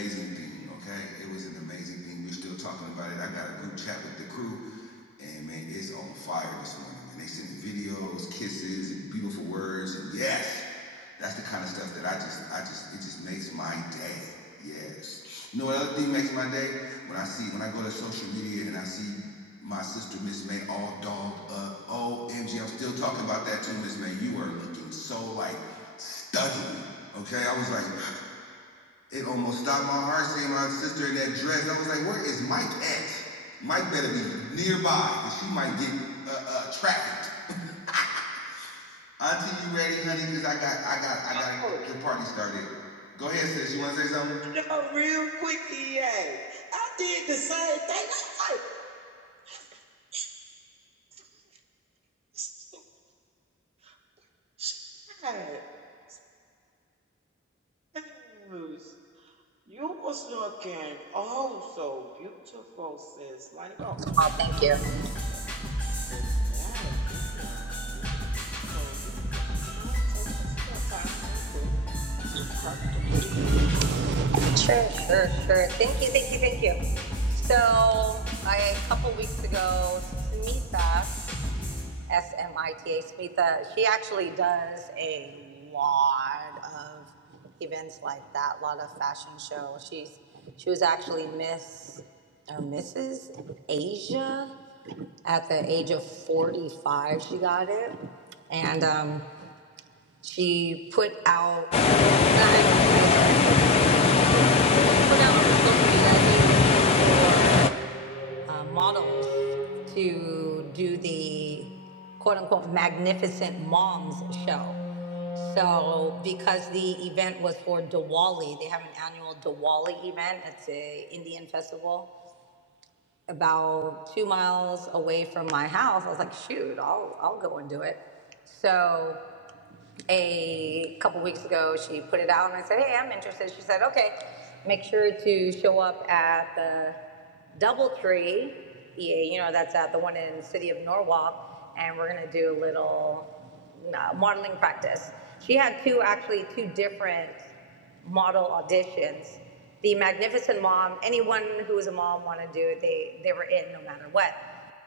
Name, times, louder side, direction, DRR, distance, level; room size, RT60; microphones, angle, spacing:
voice 1, 0.0-4.9 5.2-10.6 10.9-19.2 19.6-26.9 27.1-28.1 29.1-33.2 33.6-36.0 36.3-37.2 37.5-38.9 39.2-41.5 41.8-42.7 43.1-44.4, left 2 dB, 75° left, -4 dB, 2.2 m, -32 dB
voice 2, 41.3-41.9 44.5-48.6 49.5-49.6 50.1-50.3 52.4-52.8 53.8-53.9 54.6-54.8 55.2-55.6 57.9-58.9 59.7-64.2 65.3-65.4 66.1-68.0 68.3-68.4 68.7-71.7 72.3-73.8, right 3 dB, 30° right, 3 dB, 0.8 m, -34 dB
voice 3, 63.8-65.1 72.3-80.0 80.3-81.1 82.1-87.0 87.6-90.1 90.7-92.0 92.5-94.5 94.9-98.1 98.5-99.5 100.2-101.7 102.3-104.5 104.9-107.7 108.5-109.3 109.9-111.7 112.2-114.7 115.6-122.0 123.3-127.9 128.6-129.2 130.1-134.1 134.6-136.9 137.5-138.5 139.0-141.3 141.7-143.2 143.7-145.1 145.4-147.3 148.0-149.2 149.8-154.3, right 5 dB, 60° right, 12 dB, 0.4 m, -27 dB
Mixed together, 64.0-81.9, equal, 10° left, 1.8 m, -31 dB
sound 1, 101.7-107.7, left 4 dB, 30° left, 0.3 m, -20 dB
sound 2, 103.4-118.1, equal, 45° left, 1.5 m, -35 dB
24.0 x 9.3 x 2.7 m, 2.3 s
head